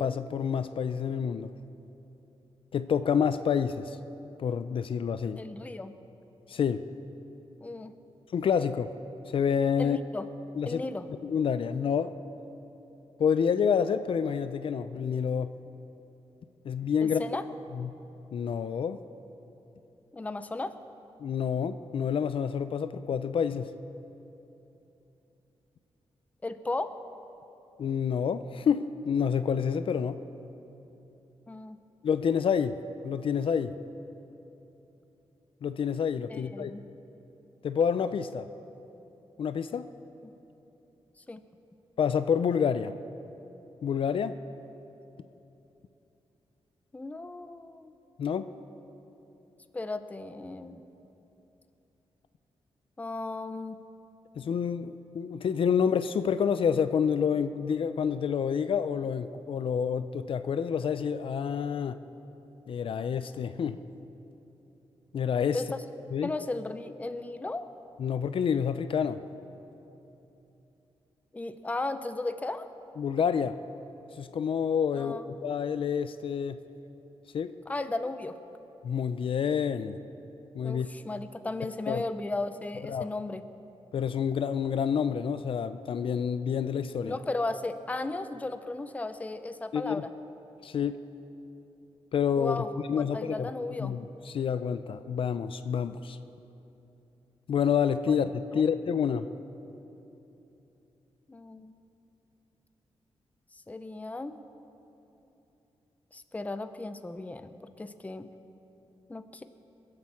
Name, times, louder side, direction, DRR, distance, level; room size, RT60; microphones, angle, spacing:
voice 1, 0.0-1.5 2.7-4.0 4.4-5.4 6.5-6.8 8.3-8.9 9.3-10.0 10.6-10.8 11.2-12.1 13.2-15.5 16.6-17.2 17.7-17.9 18.3-19.0 21.2-23.7 27.8-30.2 32.0-32.8 33.0-33.7 35.6-36.7 37.6-38.5 39.4-39.9 42.0-42.9 43.8-44.3 48.2-48.5 54.4-62.0 62.7-63.8 65.1-65.6 66.1-66.3 68.0-69.2 73.0-73.5 74.2-76.6 77.3-77.5 78.8-80.0 80.5-80.9 81.9-82.0 82.9-83.1 83.9-87.2 89.7-90.0 90.6-91.0 92.1-93.5 93.8-96.2 97.5-99.3, left 7 dB, 60° left, 11 dB, 0.4 m, -28 dB
voice 2, 5.4-5.9 7.6-7.9 9.8-10.3 10.6-11.1 17.0-17.4 20.1-20.7 26.4-27.0 31.5-31.8 36.3-36.8 40.2-40.3 41.3-41.4 46.9-47.9 49.7-50.8 53.0-53.8 65.5-65.8 66.2-67.7 71.3-72.7 74.9-75.3 77.7-78.4 80.6-83.4 87.0-90.1 92.4-92.7 93.0-94.0 98.5-98.6 101.3-101.7 103.7-104.4 106.1-108.3 109.1-109.4, left 2 dB, 15° left, 10 dB, 0.6 m, -35 dB
22.5 x 7.8 x 7.2 m, 3.0 s
wide cardioid pair, 140°, 10 cm